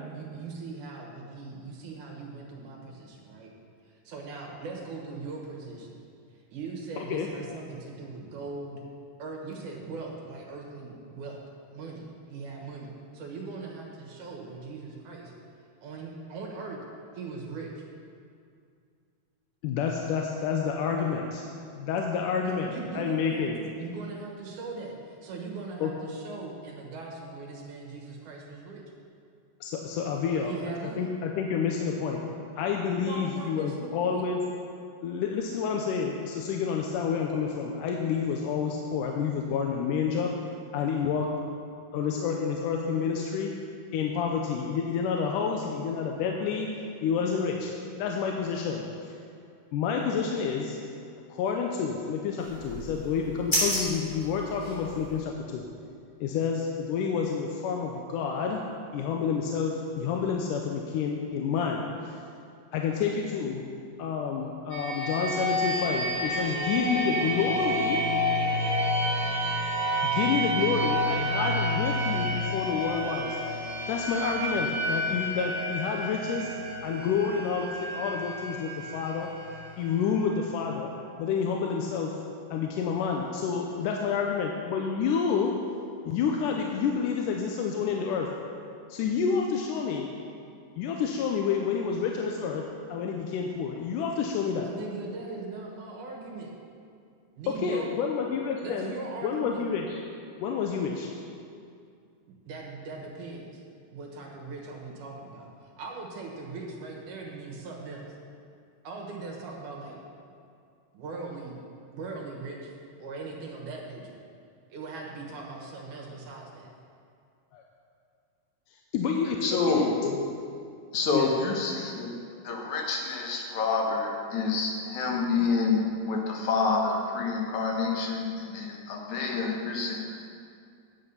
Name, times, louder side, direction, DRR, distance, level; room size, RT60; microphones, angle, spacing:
voice 1, 0.0-3.5 3.9-5.9 6.3-8.8 9.2-11.4 11.7-15.3 15.8-16.8 17.1-17.9 22.5-28.8 30.3-31.1 33.0-34.3 94.6-96.5 97.4-97.9 98.6-99.6 102.5-103.6 103.9-108.2 108.8-110.0 110.9-111.6 111.9-112.7 113.0-114.2 114.7-116.7, right 3 dB, 70° right, 0 dB, 2.7 m, -40 dB
voice 2, 7.0-7.3 19.6-21.4 21.7-23.6 25.8-25.9 29.6-30.5 30.8-32.2 32.6-34.4 35.0-40.3 40.7-41.3 41.9-43.5 43.9-46.7 47.0-49.2 49.7-50.8 51.3-55.7 56.2-58.6 58.9-62.2 62.7-63.6 64.0-68.0 70.1-73.4 73.9-76.5 76.8-79.3 79.8-80.9 81.2-82.2 82.5-85.5 86.1-88.3 88.9-90.1 90.8-94.7 97.6-98.9 99.2-100.0 100.4-101.1 117.5-117.6 118.7-119.9 121.1-121.4, left 6 dB, 80° left, 1 dB, 2.2 m, -29 dB
sound 1, 52.4-55.2, left 1 dB, 30° left, 3.6 m, -32 dB
sound 2, 64.7-80.3, equal, 35° right, 2.5 m, -30 dB
voice 3, 119.4-120.2 120.9-122.1 122.4-125.8 126.1-130.0, left 4 dB, 65° left, 0 dB, 2.4 m, -28 dB
10.0 x 8.4 x 5.5 m, 2.3 s
omnidirectional pair, 3.8 m